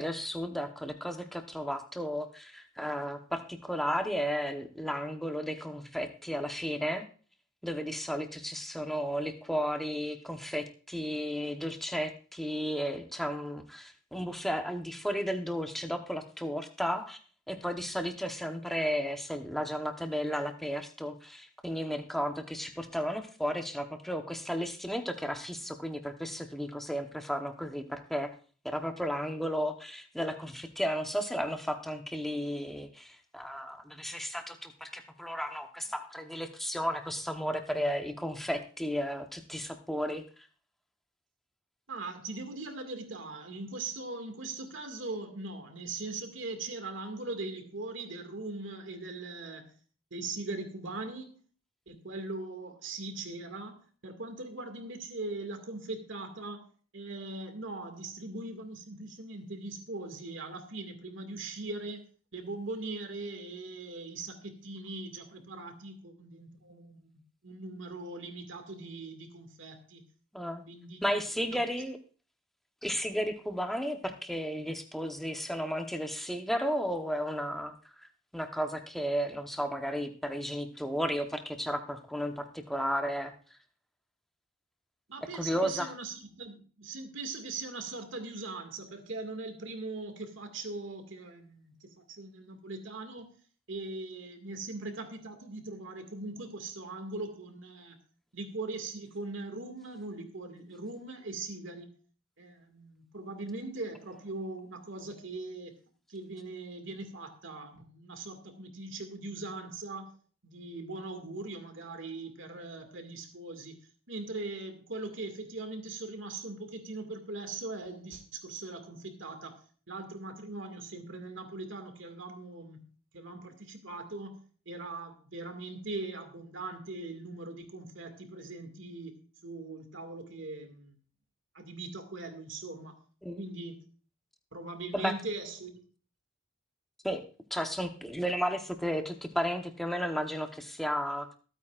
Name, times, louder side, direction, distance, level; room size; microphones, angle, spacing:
voice 1, 0.0-7.1 7.6-17.2 17.5-28.3 28.6-40.2 70.3-70.7 71.0-72.0 72.8-77.7 78.3-83.3 85.3-85.9 133.2-133.4 134.9-135.1 137.0-137.2 137.5-141.3, equal, ahead, 1.0 m, -33 dB
voice 2, 41.9-49.7 50.1-51.3 51.9-62.1 62.3-67.1 67.4-70.0 70.7-71.0 71.5-71.6 85.1-93.3 93.7-98.0 98.3-101.9 102.4-105.7 106.1-110.1 110.4-113.8 114.1-124.4 124.7-129.2 129.4-131.0 131.5-133.0 133.4-133.8 134.5-135.8, right 2 dB, 70° right, 2.1 m, -40 dB
22.0 x 8.9 x 2.5 m
head